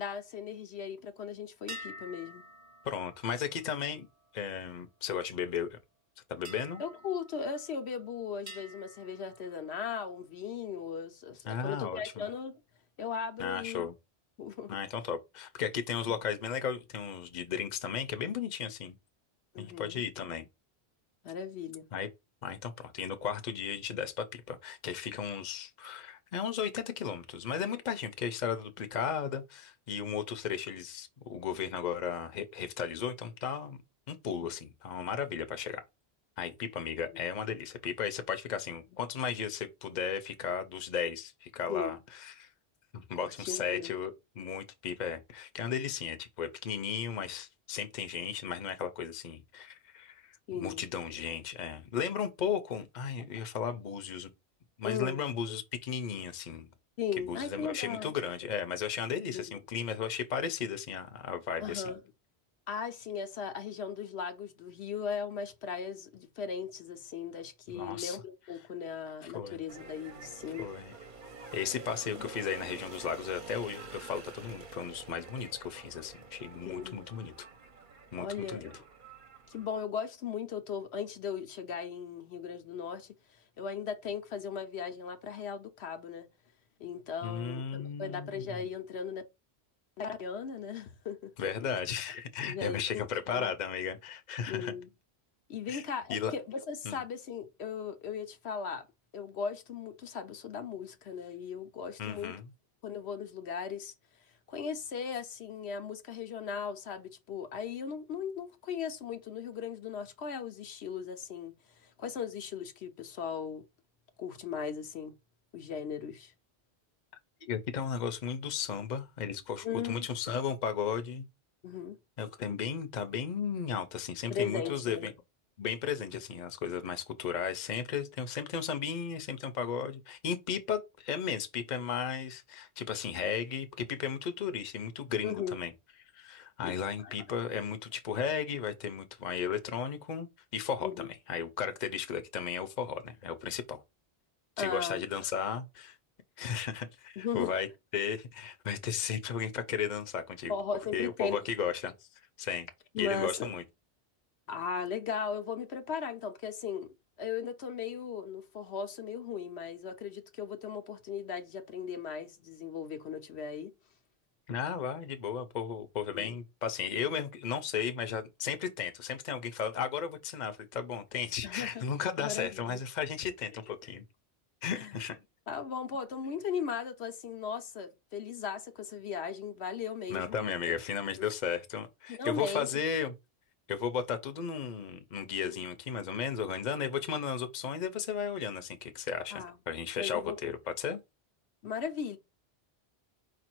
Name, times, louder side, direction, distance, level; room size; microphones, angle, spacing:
voice 1, 0.0-2.4 6.8-12.6 13.0-13.9 14.4-14.8 16.1-16.2 19.5-20.0 21.2-21.9 34.2-34.5 37.1-37.2 41.7-42.0 43.2-43.9 50.5-50.9 53.2-53.3 54.8-55.2 57.0-58.1 59.3-59.6 61.6-62.0 62.7-70.7 72.1-72.3 76.6-77.2 78.2-78.8 79.5-83.1 83.6-86.3 86.8-89.2 90.0-91.3 91.6-91.8 92.4-93.5 94.5-94.9 95.5-98.9 99.1-102.4 102.8-103.9 104.5-111.5 111.8-113.6 114.2-115.1 115.5-116.3 119.6-120.1 121.6-122.0 124.3-125.1 135.2-135.6 136.6-136.7 137.0-137.1 140.8-141.1 144.6-145.0 147.2-147.5 150.5-151.4 152.9-153.5 154.5-163.7 166.1-166.4 171.4-171.8 172.2-172.8 174.8-174.9 175.5-180.7 182.1-182.7 185.4-185.6 189.3-189.5 190.0-190.4 191.6-192.2, left 7 dB, 80° left, 1.0 m, -37 dB
metal impact echo, 1.7-5.4 6.4-8.0 8.5-10.1, equal, 20° right, 0.8 m, -50 dB
voice 2, 2.8-4.1 4.3-5.8 6.3-6.8 11.5-12.3 13.4-13.9 14.7-19.0 19.6-20.5 21.9-22.1 22.4-33.8 34.1-35.8 36.4-42.5 42.9-44.1 44.4-54.3 54.8-56.7 57.3-61.9 67.7-68.2 69.3-69.6 70.6-70.9 71.5-77.3 78.1-78.7 87.2-88.7 91.4-94.7 95.7-95.8 96.1-96.3 96.8-97.0 102.0-102.4 117.4-121.3 122.2-125.1 125.6-135.7 136.1-143.8 144.6-146.0 146.4-147.7 147.9-150.5 150.9-151.9 152.4-152.7 153.0-153.6 164.5-174.0 174.6-175.1 180.1-183.1 183.7-191.0, left 7 dB, 50° left, 0.7 m, -35 dB
sound 1, 69.7-79.8, right 4 dB, 55° right, 0.9 m, -48 dB
4.7 x 2.6 x 4.4 m
omnidirectional pair, 1.1 m